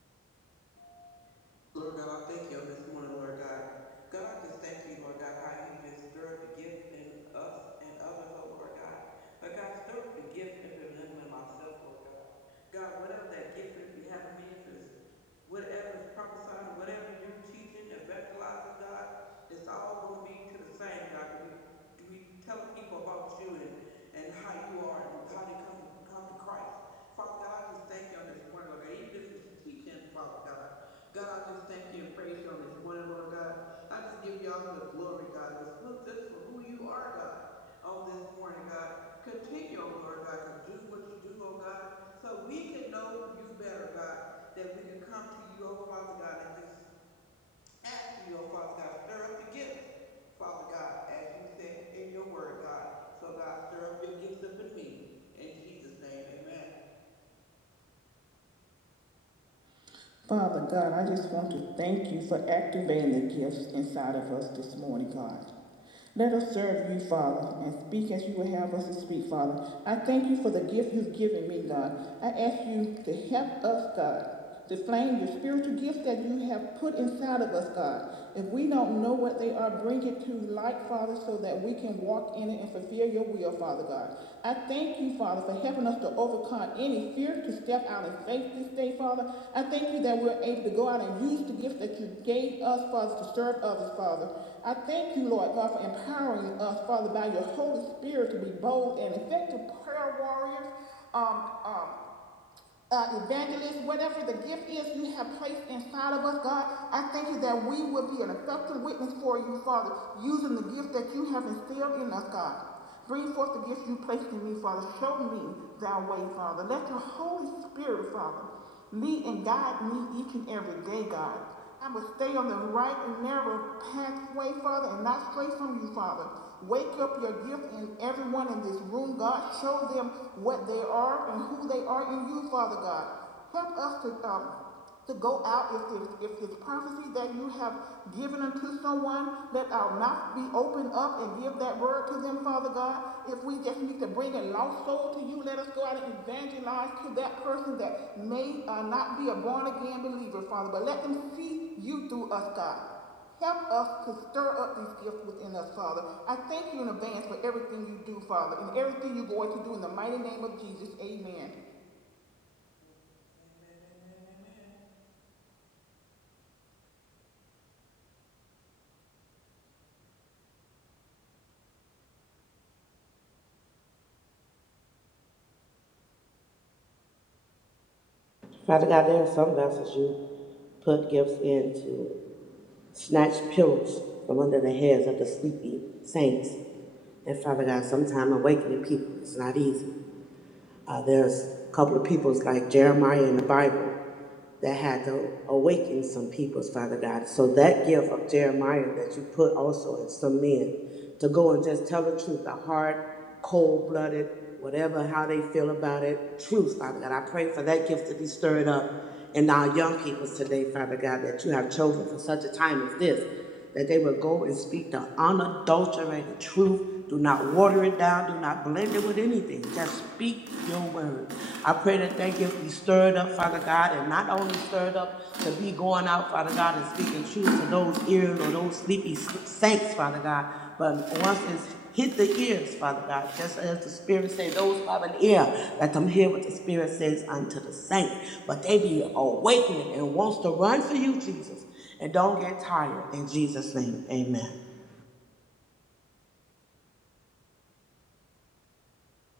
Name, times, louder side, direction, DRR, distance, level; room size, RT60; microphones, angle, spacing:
voice 1, 0.8-1.2 1.7-14.8 15.4-19.1 19.5-38.9 39.2-41.9 42.2-44.2 44.5-46.8 47.8-49.8 50.4-52.9 53.2-55.0 55.3-56.7 162.8-162.9 163.3-164.8, left 1 dB, 85° left, -3 dB, 3.0 m, -43 dB
voice 2, 59.9-65.5 65.9-71.9 72.2-74.3 74.7-78.0 78.3-94.3 94.6-101.9 102.9-112.6 113.0-118.5 118.9-121.4 121.8-126.3 126.6-133.1 133.5-134.5 135.1-137.8 138.1-152.8 153.4-161.5, right 1 dB, 20° right, 5 dB, 1.0 m, -32 dB
voice 3, 178.6-180.1 180.9-182.1 183.0-184.0 184.3-185.8 186.1-186.4 187.3-189.9 190.8-191.5 191.7-194.0 194.6-200.7 201.2-203.0 203.4-204.2 204.6-208.8 209.3-213.2 213.7-216.8 217.1-220.4 220.7-225.1 225.4-230.4 230.8-244.5, right 1 dB, 5° right, 5 dB, 0.5 m, -26 dB
sound 1, 217.3-218.0 218.4-218.5 218.8-219.3 219.6-220.2 220.5-220.9 221.3-222.7 223.4-223.8 224.3-224.7 225.3-225.5 226.5-228.6 228.8-229.4 230.9-231.6 232.0-232.8 233.2-233.5 234.2-234.7, right 2 dB, 60° right, 1.3 m, -34 dB
13.0 x 9.4 x 6.0 m, 2.1 s
head